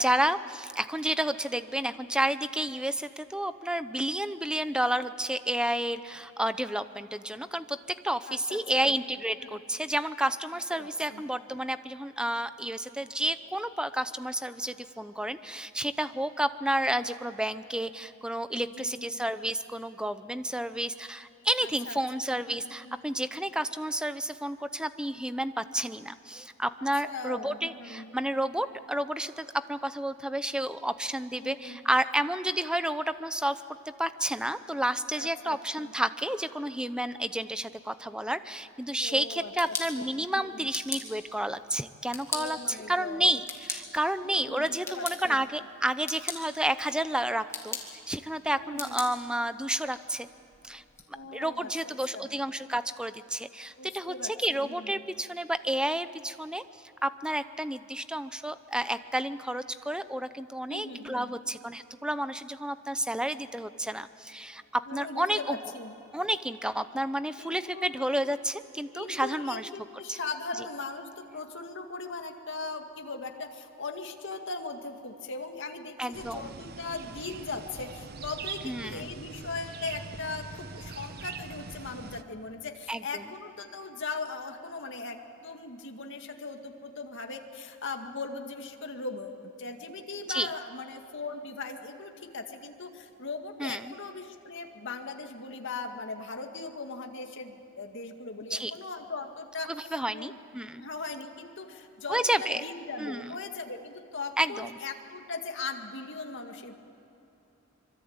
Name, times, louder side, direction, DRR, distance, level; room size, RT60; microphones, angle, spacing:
voice 1, 0.0-33.6 34.0-50.3 50.6-50.8 51.3-56.6 57.0-64.6 64.9-65.6 66.1-69.7 70.1-70.2 70.6-70.7 76.0-76.5 78.6-79.1 82.9-83.3 90.3-90.5 93.6-93.9 98.5-98.7 99.7-100.8 102.1-102.6 103.0-103.4 104.4-104.8, right 1 dB, 5° right, 12 dB, 0.7 m, -31 dB
voice 2, 8.3-8.9 9.4-9.6 10.8-11.2 18.8-18.9 19.1-19.2 21.6-22.0 22.5-23.0 26.8-28.2 31.4-31.8 35.2-35.9 39.0-40.7 42.3-43.3 44.2-45.4 48.5-49.0 51.1-52.4 53.8-54.9 60.7-61.4 64.9-65.9 67.4-67.9 68.9-85.2 85.4-100.4 100.8-106.8, left 3 dB, 60° left, 4 dB, 2.1 m, -39 dB
sound 1, 39.3-51.0, left 3 dB, 15° left, 2.4 m, -42 dB
sound 2, 76.1-82.2, right 5 dB, 50° right, 0.9 m, -42 dB
25.5 x 23.5 x 8.8 m, 3.0 s
head